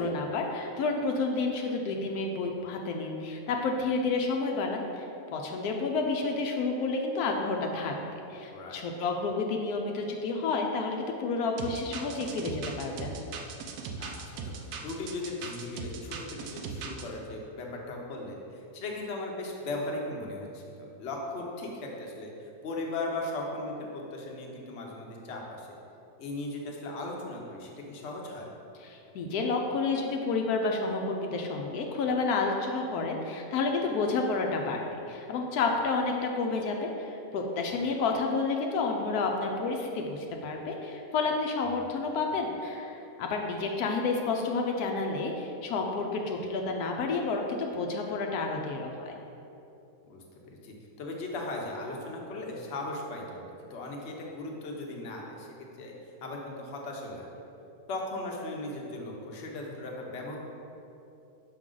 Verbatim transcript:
আবার ধরুন প্রথম দিন শুধু দুই তিন মিনিট বই হাতে নিন, তারপর ধীরে ধীরে সময় বাড়ান। পছন্দের বই বা বিষয় দিয়ে শুরু করলে কিন্তু আগ্রহটা থাকবে। ছোট অগ্রগতি নিয়মিত যদি হয় তাহলে কিন্তু পুরো অভ্যাসের সহজেই ফিরে যেতে পারবেন। ব্যাপারটা বললেন সেটা কিন্তু আমার বেশ ব্যবহারিক মনে হচ্ছে। লক্ষ্য ঠিক রাখতে আসলে পরিবার বা সহকর্মীদের প্রত্যাশা নিয়ে কিন্তু মাঝে মধ্যে চাপ আসে। এই নিয়ে যদি আসলে আলোচনা করি সেটা কি সহজ হয়? নিজের লক্ষ্য নিয়ে যদি পরিবার বা সহকর্মীদের সঙ্গে খোলামেলা আলোচনা করেন তাহলে কিন্তু বোঝাপড়াটা বাড়বে এবং চাপটা অনেকটা কমে যাবে। প্রত্যাশা নিয়ে কথা বললে কিন্তু অন্যরা আপনার পরিস্থিতি বুঝতে পারবে, ফলে আপনি সমর্থনও পাবেন। আবার নিজের চাহিদা স্পষ্টভাবে জানালে সম্পর্কের জটিলতা না বাড়িয়ে বরং কিন্তু বোঝাপড়াটা আরও দৃঢ় হয়। বুঝতে পেরেছি। তবে যেটা হয় যে আলোচনা করলে সাহস পাই তখন। কিন্তু অনেকে এটা গুরুত্ব যদি না দেয় সেক্ষেত্রে আবার কিন্তু হতাশা লাগে। তখন আসলে নিজের যে লক্ষ্য সেটা ধরে রাখা ব্যবহার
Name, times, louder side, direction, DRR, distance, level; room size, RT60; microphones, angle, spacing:
voice 1, 0.0-7.9 8.3-13.1 28.8-49.1, left 3 dB, 85° left, 2 dB, 1.1 m, -30 dB
voice 2, 8.5-8.9 14.0-25.7 26.2-28.4 37.7-38.0 50.1-55.9 56.2-57.3 57.9-60.4, left 2 dB, 50° left, -1 dB, 1.0 m, -38 dB
sound 1, 11.6-17.1, right 5 dB, 85° right, 1.1 m, -39 dB
6.1 x 4.9 x 3.8 m, 2.9 s
omnidirectional pair, 1.6 m